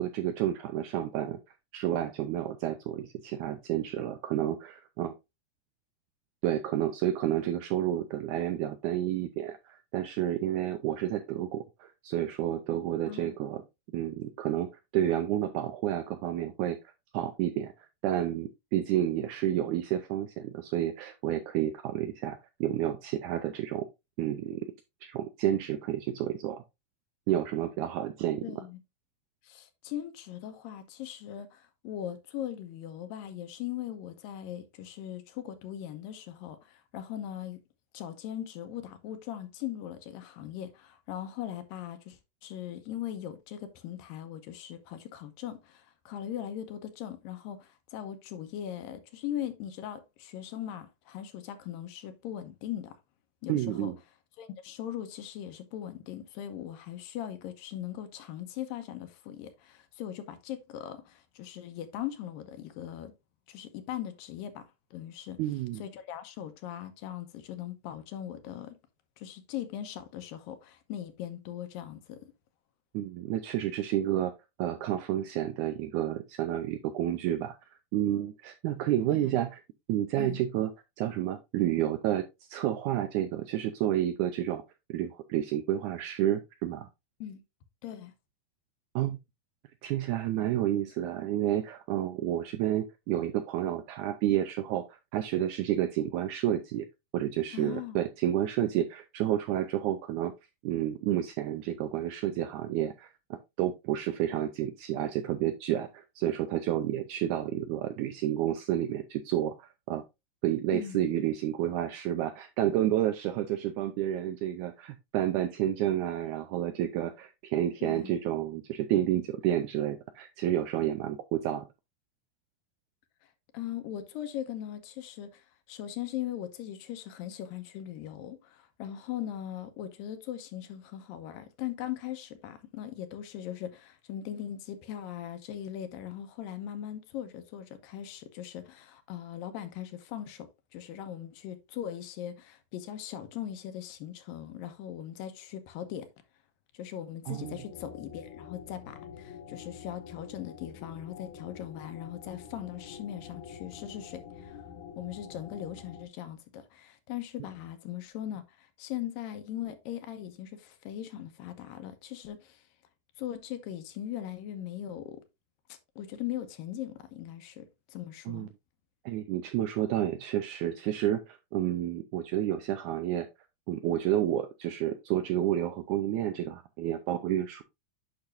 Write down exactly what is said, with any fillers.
和这个正常的上班之外，就没有再做一些其他的兼职了。可能，嗯，对，可能所以可能这个收入的来源比较单一一点，但是因为我是在德国，所以说德国的这嗯。个，嗯，可能对员工的保护呀，各方面会好一点，但毕竟也是有一些风险的，所以我也可以考虑一下有没有其他的这种，嗯，这种兼职可以去做一做。你有什么比较好的建议吗？对。兼职的话，其实我做旅游吧，也是因为我在就是出国读研的时候，然后呢找兼职，误打误撞进入了这个行业，然后后来吧，就是因为有这个平台，我就是跑去考证，考了越来越多的证，然后在我主业，就是因为你知道学生嘛，寒暑假可能是不稳定的，有时候。嗯嗯。所以你的收入其实也是不稳定，所以我还需要一个就是能够长期发展的副业，所以我就把这个就是也当成了我的一个就是一半的职业吧，等于是，所以嗯。就两手抓，这样子就能保证我的就是这边少的时候那一边多这样子。嗯，那确实这是一个，呃，抗风险的一个相当于一个工具吧。嗯，那可以问一对，下，你在这嗯。个叫什么旅游的策划这个就是作为一个这种旅旅行规划师是吗？嗯，对。哦，听起来还蛮有意思的。因为，嗯，我这边有一个朋友，他毕业之后，他学的是这个景观设计，或者就是啊。对，景观设计，之后出来之后可能，嗯，目前这个关于设计行业，啊，都不是非常景气，而且特别卷，所以说他就也去到了一个旅行公司里面去做，呃，可以类似嗯。于旅行规划师吧，但更多的时候就是帮别人这个办办签证啊，然后了这个填一填这对。种就是订一订酒店之类的，其实有时候也蛮枯燥的。嗯，我做这个呢，其实首先是因为我自己确实很喜欢去旅游，然后呢，我觉得做行程很好玩儿。但刚开始吧，那也都是就是什么订订机票啊这一类的，然后后来慢慢做着做着开始就是，呃，老板开始放手，就是让我们去做一些比较小众一些的行程，然后我们再去跑点。就是我们自己再去走一遍，然后再把就是需要调整的地方，然后再调整完，然后再放到市面上去试试水。我们是整个流程是这样子的。但是吧，怎么说呢？现在因为 A I 已经是非常的发达了，其实做这个已经越来越没有，我觉得没有前景了，应该是这么说。嗯，哎，你这么说倒也确实。其实，嗯，我觉得有些行业，嗯，我觉得我就是做这个物流和供应链这个行业，包括运输。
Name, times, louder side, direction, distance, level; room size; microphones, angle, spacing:
voice 1, 0.0-1.4 1.7-5.1 6.4-13.6 13.9-16.8 17.1-23.9 24.2-24.7 25.0-26.6 27.3-28.4 53.5-54.0 65.4-65.8 72.9-74.3 74.6-77.6 77.9-79.6 79.9-80.7 81.0-84.6 84.9-86.9 88.9-89.2 89.8-96.9 97.1-100.3 100.6-103.1 103.6-110.0 110.4-121.7 147.3-147.6 168.3-168.5 169.0-173.3 173.7-177.6, right 12 dB, 80° right, 1.7 m, -30 dB
voice 2, 13.1-13.4 28.4-28.8 29.4-37.6 37.9-53.0 53.4-53.9 54.4-63.1 63.5-65.4 65.8-68.8 69.2-72.3 79.1-79.4 80.2-80.4 87.2-87.4 87.8-88.1 97.5-98.0 110.7-111.0 117.8-118.1 123.5-146.1 146.7-154.6 155.0-162.6 163.2-165.2 165.7-168.5, left 11 dB, 85° left, 2.5 m, -40 dB
sound 1, 147.4-156.1, left 7 dB, 70° left, 1.9 m, -47 dB
8.7 x 5.8 x 2.5 m
omnidirectional pair, 4.0 m